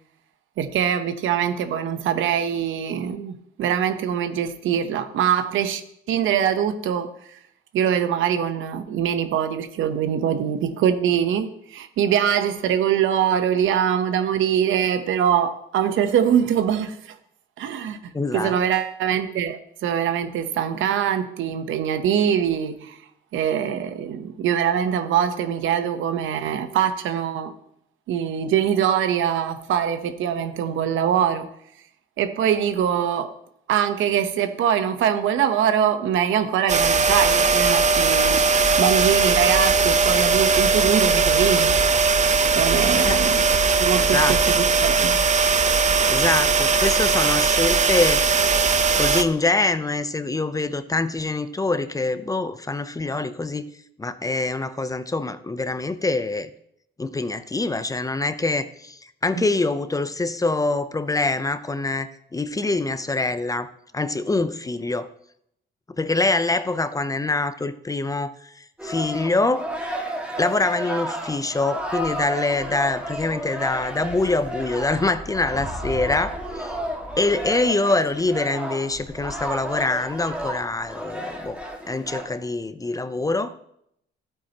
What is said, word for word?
perché obiettivamente poi non saprei veramente come gestirla, ma a prescindere da tutto io lo vedo magari con i miei nipoti, perché ho due nipoti piccolini, mi piace stare con loro, li amo da morire, però a un certo punto basta, che sono Esatto. veramente, sono veramente stancanti, impegnativi, e io veramente a volte mi chiedo come facciano i genitori a fare effettivamente un buon lavoro. E poi dico anche che se poi non fai un buon lavoro, meglio ancora che non fai, perché i nostri bambini, ragazzi e poi adulti in futuro si rovinano. Sono molto spesso Esatto. differenti. Esatto, spesso sono scelte così ingenue, se io vedo tanti genitori che boh, fanno figlioli così, ma è una cosa insomma veramente impegnativa, cioè non è che anche io ho avuto lo stesso problema con eh, i figli di mia sorella, anzi un figlio, perché lei all'epoca quando è nato il primo figlio lavorava in un ufficio, quindi dalle- da, praticamente da, da buio a buio, dalla mattina alla sera, e, e io ero libera invece perché non stavo lavorando, ancora ero boh, in cerca di, di lavoro.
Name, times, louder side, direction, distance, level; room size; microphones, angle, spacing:
voice 1, 0.6-5.8 6.1-7.1 7.7-17.1 17.6-23.0 23.3-27.5 28.1-31.5 32.2-33.3 33.7-38.4 38.8-41.8 42.5-43.5 43.8-45.2 59.4-59.5, right 9 dB, 80° right, 0.9 m, -23 dB
voice 2, 18.1-18.5 43.0-43.2 44.0-44.4 46.1-48.2 49.0-53.7 54.0-56.5 57.0-63.7 63.9-65.1 66.0-68.5 68.8-69.7 70.4-76.7 77.2-81.6 81.9-83.6, left 2 dB, 15° left, 0.6 m, -24 dB
sound 1, 36.7-49.2, right 4 dB, 35° right, 0.7 m, -19 dB
sound 2, 68.8-82.3, right 1 dB, 5° right, 1.8 m, -32 dB
13.0 x 8.4 x 2.9 m
cardioid pair, 90°, 20 cm